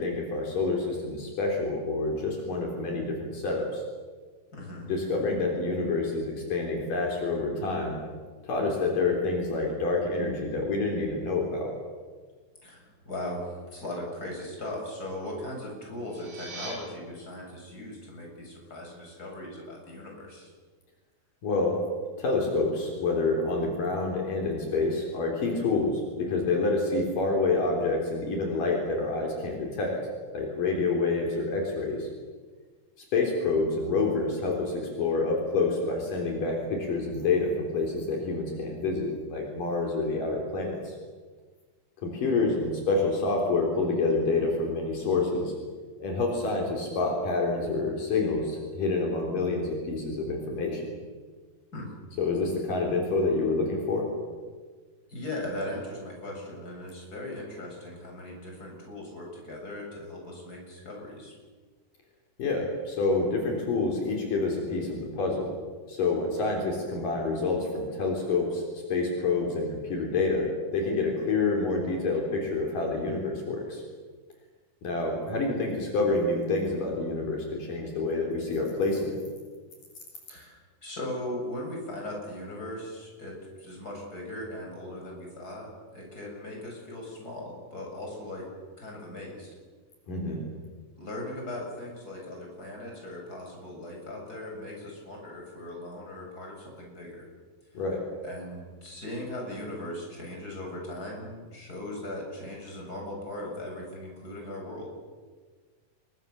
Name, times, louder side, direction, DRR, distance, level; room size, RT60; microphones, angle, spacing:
voice 1, 0.0-3.8 4.9-8.0 8.4-11.7 21.4-21.8 22.2-30.0 30.3-32.1 33.1-41.0 42.0-45.5 46.0-50.9 52.2-54.1 62.4-65.5 65.9-68.6 68.9-70.5 70.7-73.8 74.8-79.2 90.1-90.4 97.8-98.0, left 3 dB, 65° left, 0 dB, 5.4 m, -28 dB
voice 2, 4.5-4.9 12.6-20.5 51.7-51.9 55.1-61.3 80.3-88.5 88.8-89.5 91.0-97.3 97.7-97.8 98.2-104.9, left 1 dB, 25° left, -1 dB, 7.9 m, -39 dB
sound 1, 15.9-16.7, right 3 dB, 45° right, 7.2 m, -40 dB
29.0 x 23.0 x 7.2 m, 1.4 s
omnidirectional pair, 4.1 m